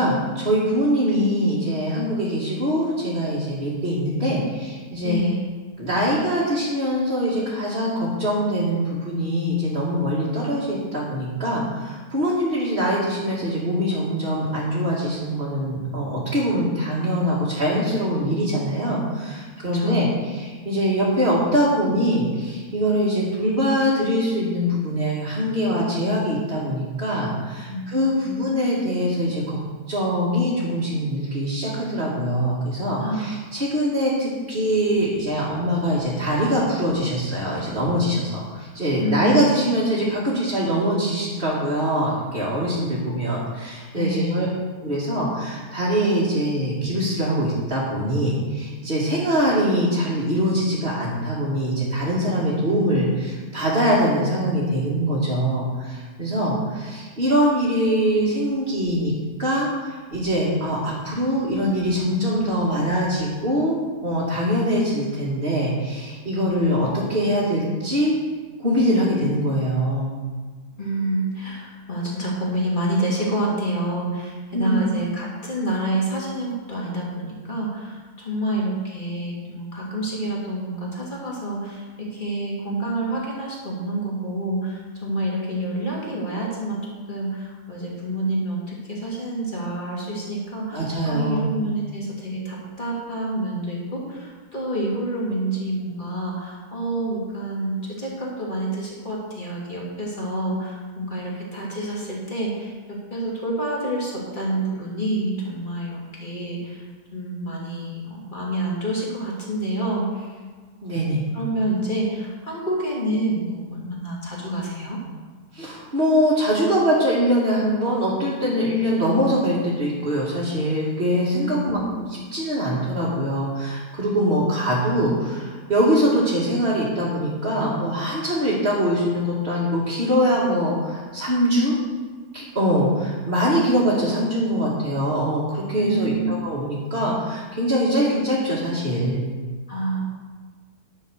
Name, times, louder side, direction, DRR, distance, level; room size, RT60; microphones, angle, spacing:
voice 1, 0.0-5.2 5.8-20.1 20.4-29.6 29.9-44.5 44.8-59.1 59.4-68.1 68.6-70.2 74.5-74.9 90.7-91.5 110.8-111.2 115.5-122.1 122.3-131.7 132.3-139.2, equal, 35° right, -8 dB, 2.5 m, -23 dB
voice 2, 5.0-5.4 19.7-20.0 27.7-28.1 33.0-33.4 39.0-39.6 43.9-44.4 70.7-106.8 107.1-110.4 111.3-115.0 121.4-121.8 135.7-136.3 139.7-140.0, right 1 dB, 30° left, -4 dB, 2.9 m, -28 dB
11.0 x 7.0 x 6.6 m, 1.4 s
omnidirectional pair, 1.7 m